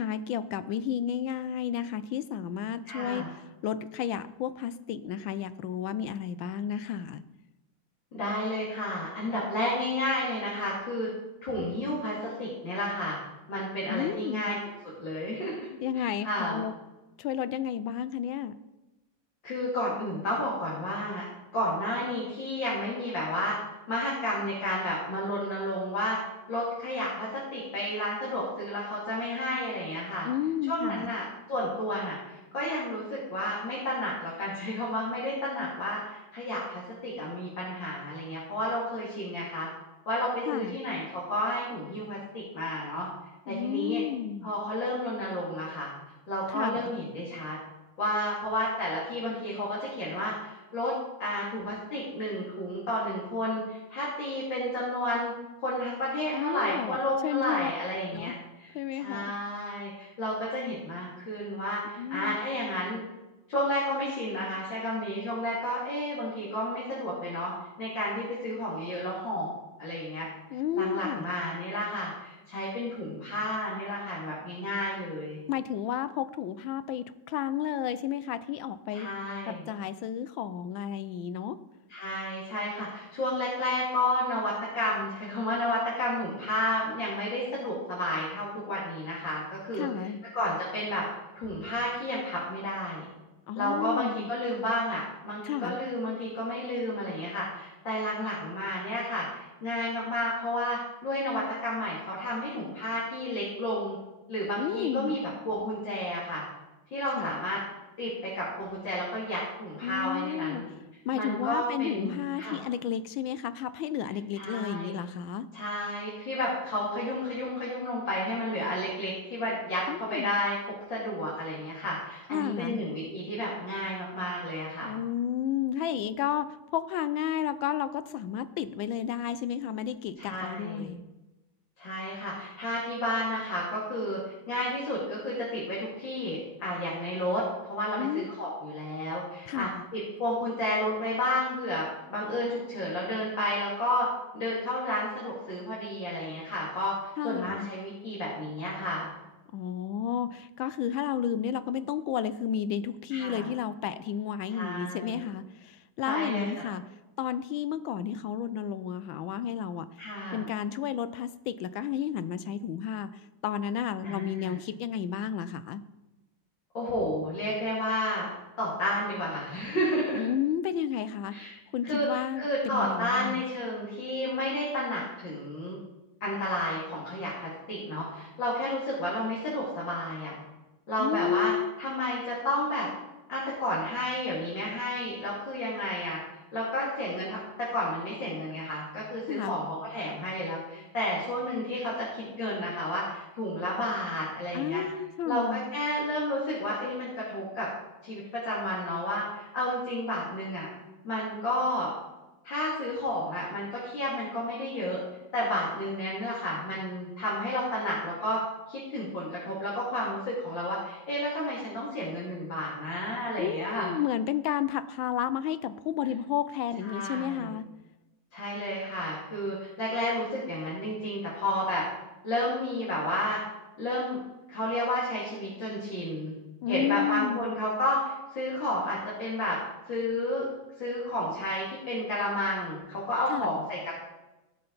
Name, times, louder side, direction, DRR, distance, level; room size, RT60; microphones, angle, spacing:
voice 1, 0.0-7.2 13.9-14.5 15.8-16.7 17.2-18.5 30.2-31.1 40.5-40.8 43.5-44.5 46.5-46.8 56.3-57.7 58.1-58.4 58.7-59.4 62.0-62.4 70.5-71.3 75.5-79.1 79.5-81.6 89.8-90.2 93.5-94.3 95.5-95.8 104.6-105.2 107.1-107.3 109.8-110.6 111.0-115.5 119.9-120.3 122.3-122.8 124.8-131.0 138.0-138.2 139.5-139.7 147.2-147.7 149.5-156.8 157.2-159.9 160.3-163.1 163.4-165.8 170.1-171.3 171.7-173.4 181.0-181.7 189.3-189.6 194.5-195.6 213.4-217.6 226.6-227.5 233.3-233.5, left 10 dB, 90° left, 14 dB, 1.4 m, -32 dB
voice 2, 2.9-3.3 8.1-11.1 11.4-13.2 13.5-14.6 14.8-15.6 15.9-16.6 19.4-21.2 21.5-23.6 23.9-26.2 26.5-30.3 30.7-39.7 40.1-43.1 43.5-44.0 44.4-45.9 46.3-47.6 48.0-55.3 55.6-63.0 63.5-67.5 67.8-69.5 69.8-70.3 70.7-75.4 78.9-79.7 81.9-91.1 91.4-93.0 93.5-104.0 104.3-106.4 106.9-107.6 108.0-110.7 111.1-112.6 114.3-115.0 115.5-124.9 130.2-130.9 131.8-141.8 142.1-146.9 147.2-149.1 153.1-153.5 154.5-155.2 156.0-156.7 160.0-160.4 164.0-164.5 166.7-168.3 168.6-170.2 171.3-171.5 171.8-175.8 176.2-180.3 180.9-181.5 181.8-182.9 183.3-186.2 186.5-194.8 195.3-197.7 198.0-200.7 201.0-201.9 202.4-205.0 205.3-213.9 216.8-217.5 218.3-221.8 222.2-223.4 223.8-224.2 224.5-226.3 226.7-229.6 229.9-230.5 230.8-233.9, left 1 dB, 70° left, -6 dB, 3.2 m, -31 dB
16.5 x 6.7 x 4.0 m, 1.0 s
omnidirectional pair, 2.1 m